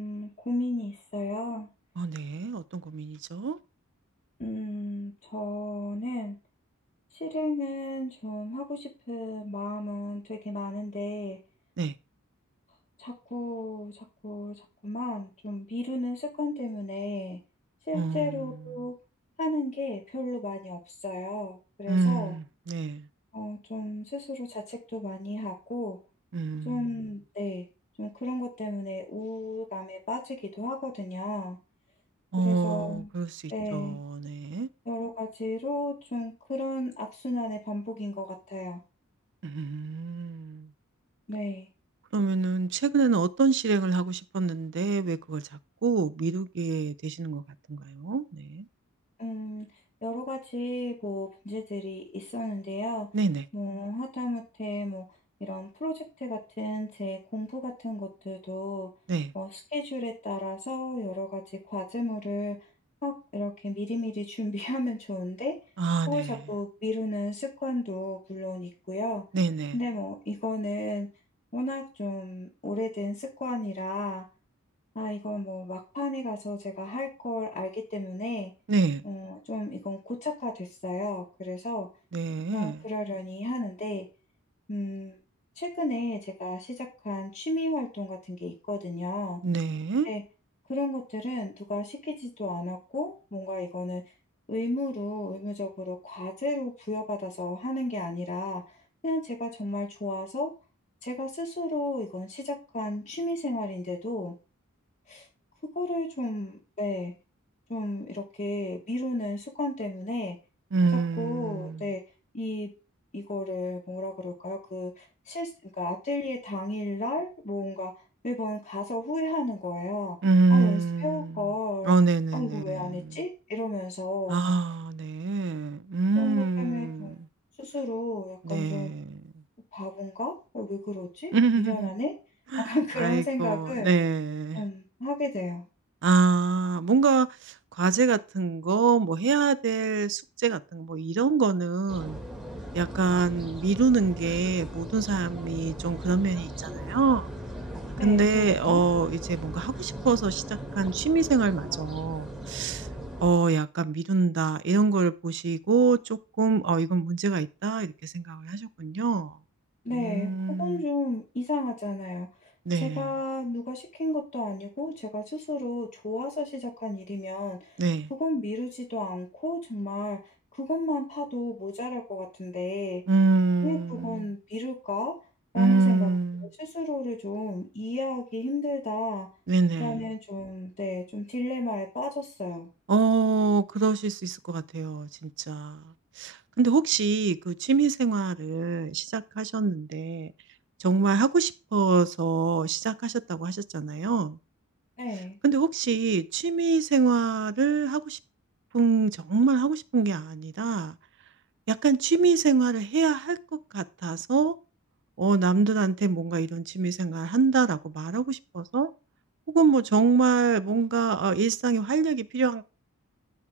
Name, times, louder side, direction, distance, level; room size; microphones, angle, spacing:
voice 1, 0.0-1.7 4.4-6.3 7.2-11.4 13.0-17.4 17.9-18.9 19.4-22.3 23.3-26.0 26.6-27.7 28.0-31.6 32.4-33.1 33.5-34.0 34.8-38.8 41.3-41.7 49.2-49.7 50.0-53.1 53.5-55.0 55.4-58.9 59.3-61.4 61.7-62.6 63.0-65.5 66.1-69.2 69.7-71.1 71.5-74.2 74.9-78.5 79.0-81.9 82.5-84.1 84.7-85.2 85.6-89.4 90.0-90.2 90.7-94.0 94.5-98.6 99.0-100.5 101.0-104.3 105.1-105.2 105.7-107.1 107.7-110.4 111.2-112.0 112.3-112.7 113.1-115.5 115.8-117.9 118.2-120.2 120.5-121.9 122.3-124.4 126.1-127.1 127.6-128.9 129.7-132.1 132.5-133.9 134.5-135.7 148.0-148.8 159.8-160.3 160.6-162.3 162.7-167.7 168.2-170.2 170.5-173.0 173.6-175.1 175.5-176.1 176.6-179.3 179.8-182.7 195.0-195.4, left 1 dB, 35° left, 1.6 m, -33 dB
voice 2, 2.0-3.6 11.8-11.9 17.9-18.5 21.9-23.0 26.3-26.9 32.3-34.7 39.4-40.7 42.1-45.4 45.8-47.4 47.7-48.7 53.1-53.4 59.1-59.3 65.8-66.4 69.3-69.8 78.7-79.0 82.1-82.8 89.4-90.1 110.7-111.8 120.2-121.5 121.8-123.2 124.3-127.2 128.4-129.2 131.3-131.9 132.5-132.7 133.0-134.6 136.0-137.3 137.8-142.2 142.7-147.3 148.0-150.4 150.7-152.9 153.2-159.4 159.9-160.8 162.7-163.1 167.8-168.1 173.1-174.3 175.5-176.5 179.5-180.0 182.9-190.3 190.8-194.4 195.4-198.2 198.7-200.9 201.7-203.4 203.7-204.5 205.2-208.9 209.5-212.6, right 4 dB, 55° right, 0.5 m, -25 dB
sound 1, 141.9-153.3, equal, 5° right, 1.8 m, -38 dB
13.5 x 4.8 x 3.6 m
head